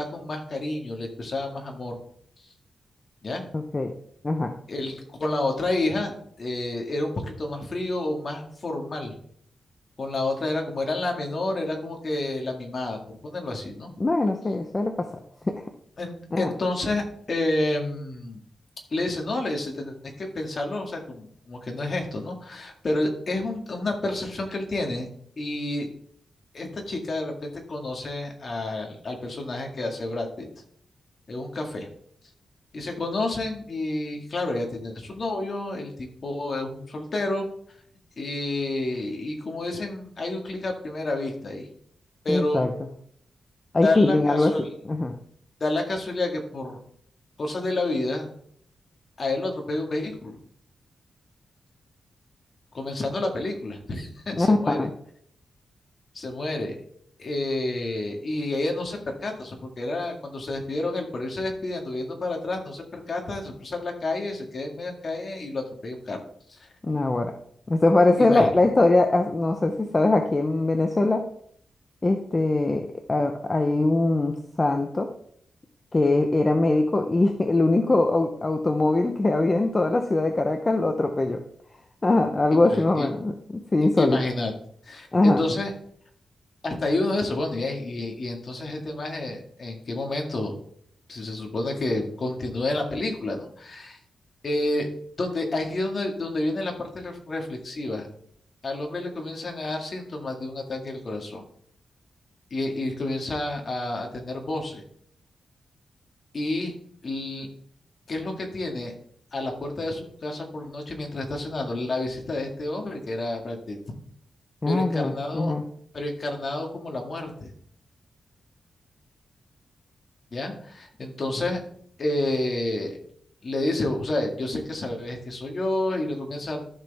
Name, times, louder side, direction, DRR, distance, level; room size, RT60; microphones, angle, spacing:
voice 1, 0.0-2.0 3.2-3.4 4.7-9.2 10.0-13.9 16.0-18.4 18.9-25.1 25.4-25.9 26.5-30.5 31.3-31.9 32.7-37.4 38.2-41.7 42.2-42.6 43.8-44.7 45.6-46.8 47.4-48.3 49.2-50.4 52.7-54.9 56.1-56.8 57.2-66.2 66.5-66.6 68.2-68.5 82.7-83.1 84.0-84.5 84.9-85.7 86.6-90.6 91.1-94.0 94.4-94.9 95.2-98.1 98.6-101.4 102.5-104.8 106.3-106.7 107.0-107.5 108.1-108.9 109.3-113.8 114.7-115.5 115.9-117.5 120.3-121.6 122.0-123.0 123.4-126.6, left 2 dB, 40° left, 2 dB, 1.9 m, -29 dB
voice 2, 3.5-3.9 4.2-4.5 14.0-15.1 15.5-15.6 16.3-16.5 42.3-42.7 43.7-44.5 44.8-45.1 54.4-54.9 66.8-67.3 67.7-71.2 72.0-75.1 75.9-81.4 82.0-83.3 83.7-84.2 85.1-85.4 114.6-115.6, left 2 dB, 20° left, 5 dB, 0.7 m, -22 dB
13.5 x 6.2 x 3.5 m, 0.64 s
wide cardioid pair, 150°, 0 cm